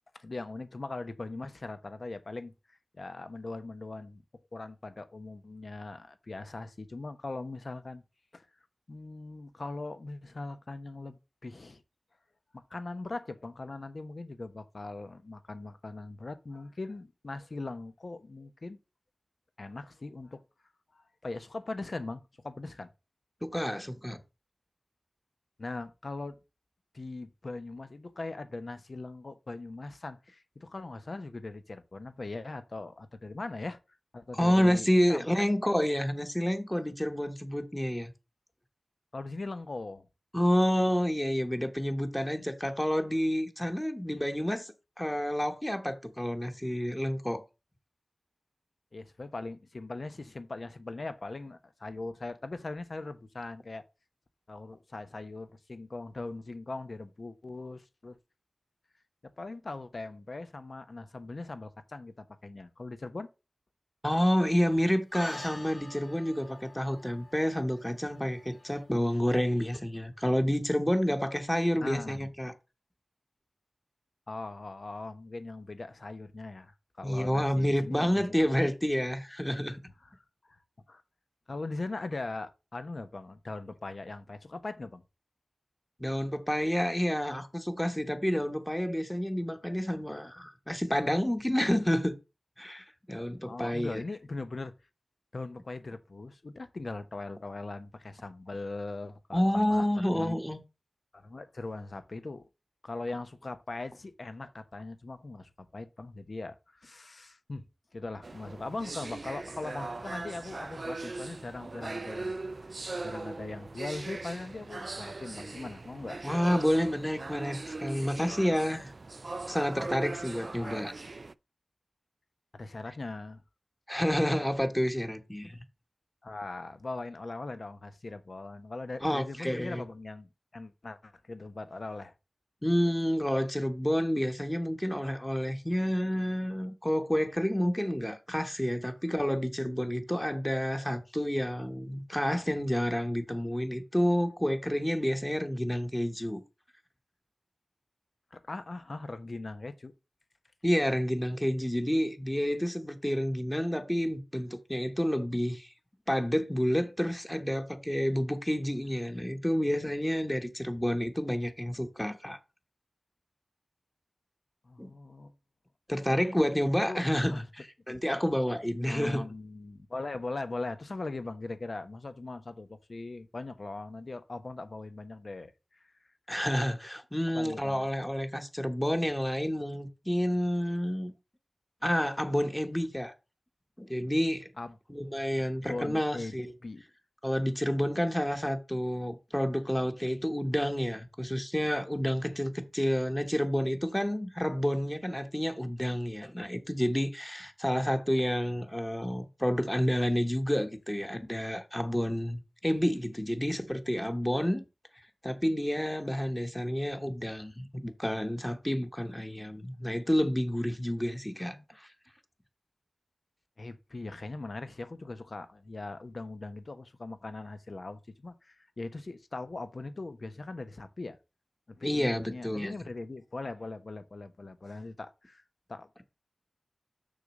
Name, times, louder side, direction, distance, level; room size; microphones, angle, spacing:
voice 1, 0.2-4.2 4.5-8.0 8.3-8.5 8.9-11.8 12.5-18.8 19.6-20.4 20.9-22.9 25.6-26.4 26.9-33.8 34.1-35.3 39.1-40.1 48.9-53.8 54.5-58.2 59.4-63.3 71.8-72.3 74.3-78.2 78.6-78.7 80.0-80.1 80.5-80.6 80.9-81.0 81.5-85.0 93.4-94.7 95.3-99.9 100.1-100.4 101.1-102.4 102.8-107.7 107.9-112.3 112.6-112.7 113.0-116.2 120.6-120.9 122.5-123.4 126.2-132.1 148.3-149.9 164.6-165.3 166.1-166.3 166.9-167.0 167.3-167.4 167.9-168.0 168.9-175.5 177.3-177.9 184.6-184.7 185.6-186.3 186.6-186.8 211.5-211.6 213.6-221.2 221.7-225.4 225.7-225.9, left 3 dB, 75° left, 0.9 m, -40 dB
voice 2, 23.4-24.2 34.4-38.1 40.3-47.4 64.0-72.5 77.0-79.8 86.0-92.1 92.6-94.0 99.3-100.6 116.2-118.9 119.5-120.9 123.9-125.6 129.0-129.8 132.6-146.4 150.6-155.7 156.1-162.4 164.8-164.9 165.9-167.4 167.9-169.2 176.3-181.1 181.8-183.1 183.8-184.5 184.9-186.5 187.2-204.6 205.2-211.9 221.8-222.7, equal, 15° left, 1.2 m, -29 dB
Inside piano contact mic coin scrape, 65.1-69.8, left 2 dB, 55° left, 2.9 m, -47 dB
sound 1, 108.2-121.3, right 3 dB, 70° right, 0.3 m, -40 dB
6.4 x 4.0 x 6.4 m
wide cardioid pair, 55°, 0 cm